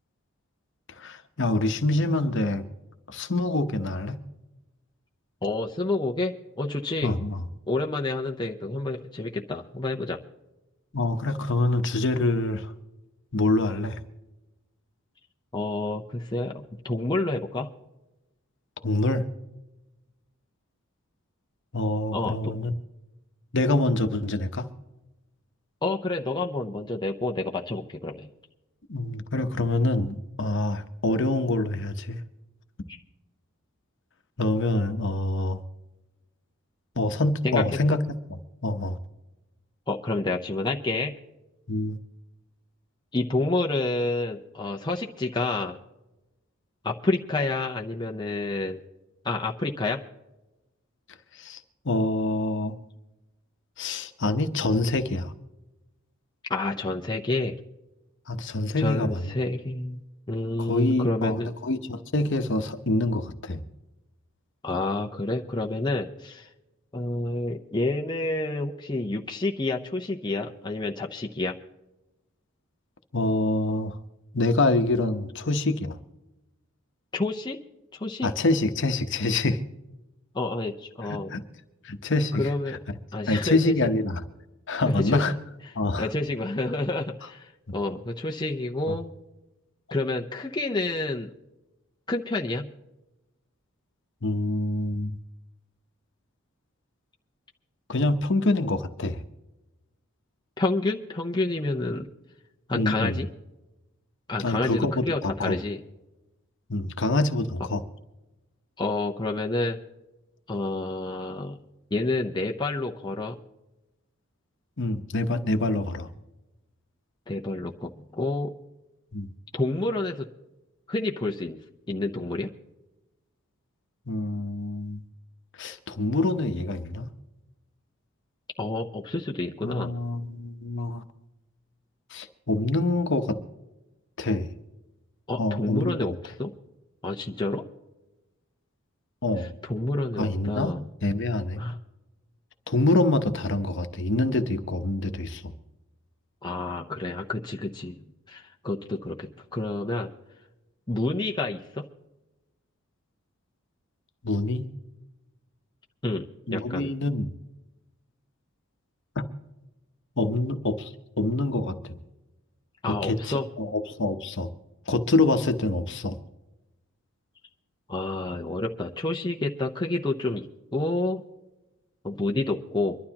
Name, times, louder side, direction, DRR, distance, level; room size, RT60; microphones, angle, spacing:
voice 1, 1.0-2.6 3.1-4.2 7.0-7.4 10.9-12.7 13.3-14.0 18.8-19.2 21.7-22.7 23.5-24.7 28.9-32.2 34.4-35.6 37.0-38.0 38.6-39.0 41.7-42.0 51.3-52.8 53.8-55.3 58.3-59.3 60.6-63.6 73.1-74.0 74.3-76.0 78.2-79.6 81.0-81.4 81.8-82.4 83.3-84.2 84.7-85.3 85.7-86.1 88.9-89.0 94.2-95.1 97.9-99.2 102.7-103.2 104.4-105.0 105.4-105.6 106.7-107.8 114.8-116.1 119.1-119.3 124.1-125.0 125.6-127.1 129.6-131.0 132.1-133.4 134.2-134.5 135.4-136.1 139.2-139.5 140.2-140.7 141.0-141.6 142.7-145.5 154.2-154.7 156.5-157.3 159.2-159.3 160.2-162.0 162.9-164.5 164.9-166.2, left 2 dB, 55° left, 7 dB, 1.0 m, -26 dB
voice 2, 5.4-7.1 7.7-10.2 15.5-17.7 22.1-22.5 25.8-28.3 37.4-37.6 39.9-41.1 43.1-45.8 46.8-48.8 49.2-50.0 56.5-57.5 58.8-61.5 64.6-66.5 66.9-71.6 77.1-77.6 77.9-78.3 80.3-81.3 82.4-82.8 83.1-83.7 84.9-85.2 86.0-89.1 89.9-91.3 92.1-92.7 100.6-102.1 102.7-103.3 104.3-105.8 108.8-109.8 110.5-111.6 111.9-113.4 117.3-118.5 119.5-120.3 120.9-121.6 121.9-122.5 128.6-129.9 135.3-136.5 137.0-137.6 139.6-140.8 141.6-141.8 146.4-150.1 150.9-151.8 156.0-156.9 162.8-163.5 167.9-170.5 170.7-171.2 172.0-173.0, left 2 dB, 20° left, 1 dB, 0.7 m, -29 dB
24.5 x 12.0 x 2.9 m, 1.0 s
head